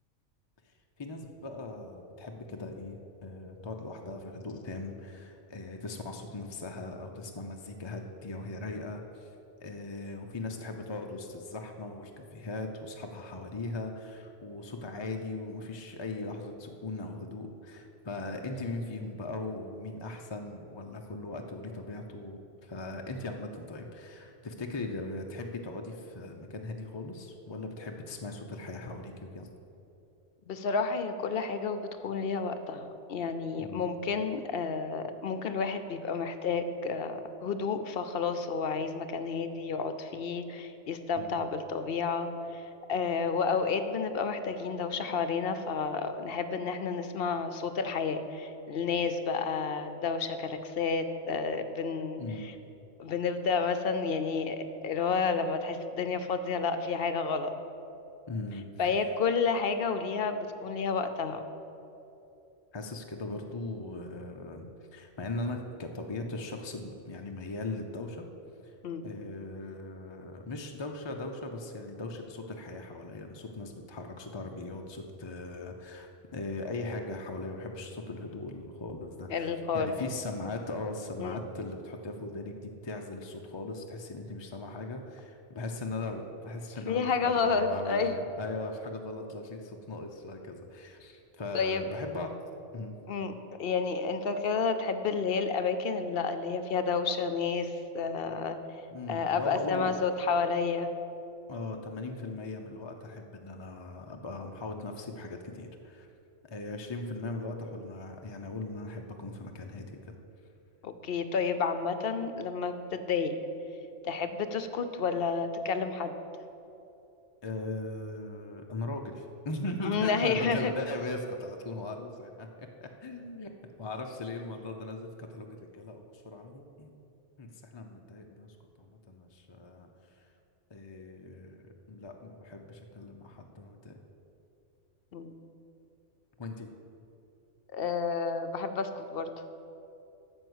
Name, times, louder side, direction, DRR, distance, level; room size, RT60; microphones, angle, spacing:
voice 1, 0.6-29.5 33.6-33.8 41.2-41.4 52.2-52.5 58.3-58.7 59.0-59.1 62.7-68.3 68.6-68.8 69.0-92.3 92.7-93.0 98.9-100.0 101.5-106.1 106.5-110.2 117.4-123.5 123.8-126.9 127.4-130.3 130.7-134.0 136.4-136.7, left 2 dB, 35° left, 3 dB, 0.4 m, -39 dB
voice 2, 30.5-52.2 53.0-57.5 58.8-61.4 68.8-69.0 79.3-80.0 81.2-81.4 86.9-88.1 91.5-91.8 93.1-93.3 93.6-98.6 99.1-100.9 110.8-113.4 114.0-116.1 119.8-120.7 135.1-135.3 137.7-139.3, left 5 dB, 60° left, 9 dB, 0.8 m, -30 dB
9.2 x 6.3 x 8.0 m, 2.8 s
omnidirectional pair, 1.2 m